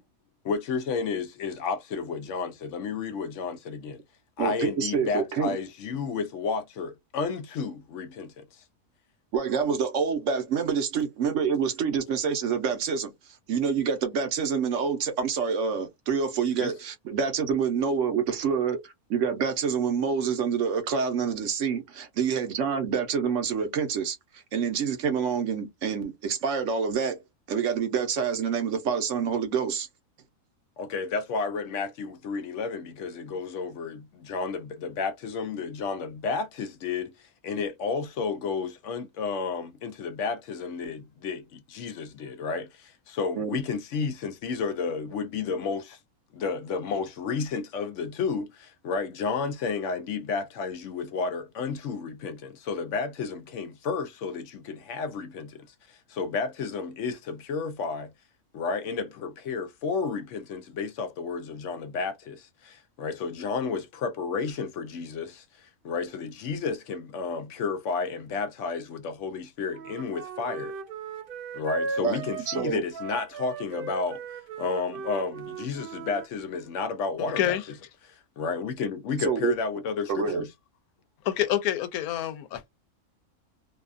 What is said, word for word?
What you're saying is is opposite of what John said. Let me read what John said again. No, I indeed baptize you with water unto repentance. Right, that was the old baptism. Remember this three. Remember it was three dispensations of baptism. You know, you got the baptism in the old. I'm sorry, uh, three or four. You got the baptism with Noah with the flood. You got baptism with Moses under the uh, cloud and under the sea. Then you had John's baptism unto repentance, and then Jesus came along and and expired all of that. And we got to be baptized in the name of the Father, Son, and the Holy Ghost. Okay, that's why I read Matthew three and eleven, because it goes over John the the baptism that John the Baptist did, and it also goes un, um, into the baptism that that Jesus did, right? So we can see, since these are the would be the most the the most recent of the two, right? John saying, "I indeed baptize you with water unto repentance." So the baptism came first, so that you can have repentance. So baptism is to purify, right, and to prepare for repentance based off the words of John the Baptist, right? So John was preparation for Jesus, right, so that Jesus can um, purify and baptize with the Holy Spirit and with fire, right? So right. we can see that it's not talking about um, um, Jesus' baptism is not about water okay. baptism, right? We can we compare so, that with other scriptures. Okay, okay, okay. Um.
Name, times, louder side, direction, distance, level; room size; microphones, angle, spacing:
voice 1, 0.4-4.0 4.4-8.5 16.6-16.7 30.8-37.2 37.4-46.0 46.3-58.1 58.5-70.7 71.5-77.6 78.1-80.5, left 5 dB, 70° left, 0.8 m, -32 dB
voice 2, 4.4-5.6 9.3-13.1 13.5-27.2 27.5-29.9 43.4-43.6 72.0-72.2 72.5-72.8 79.2-79.5 80.1-80.4, right 6 dB, 65° right, 0.9 m, -27 dB
Wind instrument woodwind instrument, 69.7-76.3, right 4 dB, 85° right, 0.4 m, -37 dB
voice 3, 81.2-82.7, left 11 dB, 90° left, 1.1 m, -27 dB
2.7 x 2.2 x 2.4 m
omnidirectional pair, 1.5 m